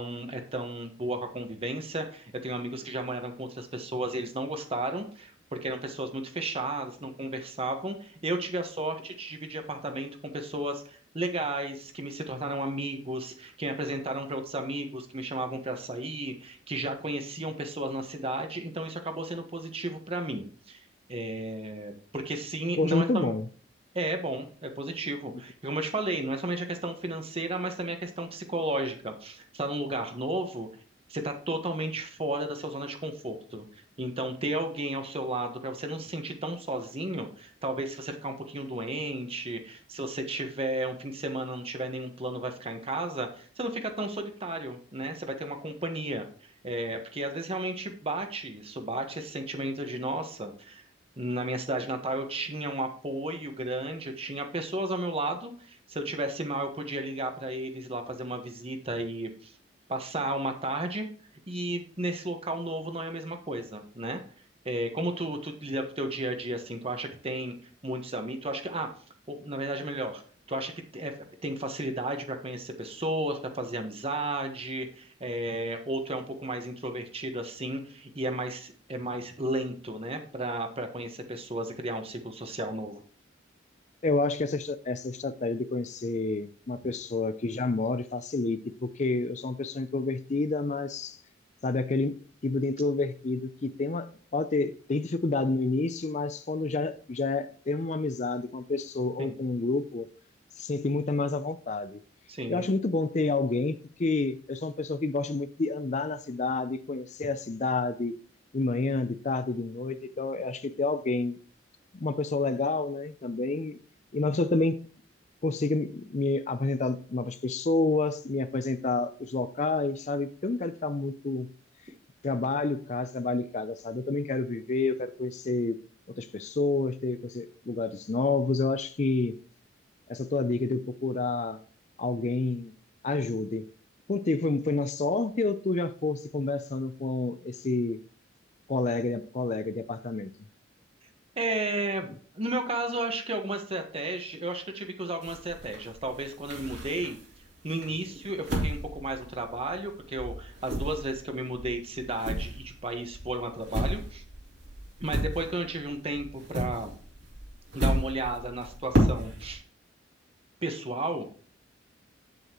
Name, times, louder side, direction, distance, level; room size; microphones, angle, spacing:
voice 1, 0.0-20.8 21.1-23.3 23.9-30.7 31.1-33.6 34.0-46.3 46.6-50.8 51.2-59.5 59.9-61.1 61.5-64.2 64.6-67.5 67.8-68.9 69.3-70.2 70.5-83.0 99.2-99.3 102.3-102.6 141.4-147.2 147.6-154.2 155.0-156.9 157.7-159.6 160.6-161.3, right 1 dB, 30° right, 1.4 m, -33 dB
voice 2, 22.8-23.4 84.0-91.2 91.6-100.1 100.6-102.0 102.5-108.1 108.5-111.4 111.9-113.8 114.1-114.9 115.4-121.5 122.2-125.8 126.2-129.3 130.1-131.6 132.0-132.7 133.0-133.7 134.1-138.0 138.7-140.3, left 3 dB, 40° left, 0.5 m, -29 dB
sound 1, 145.2-147.4 147.8-149.9 150.2-155.9 156.1-159.5, equal, 65° right, 3.5 m, -32 dB
8.9 x 7.9 x 3.1 m
head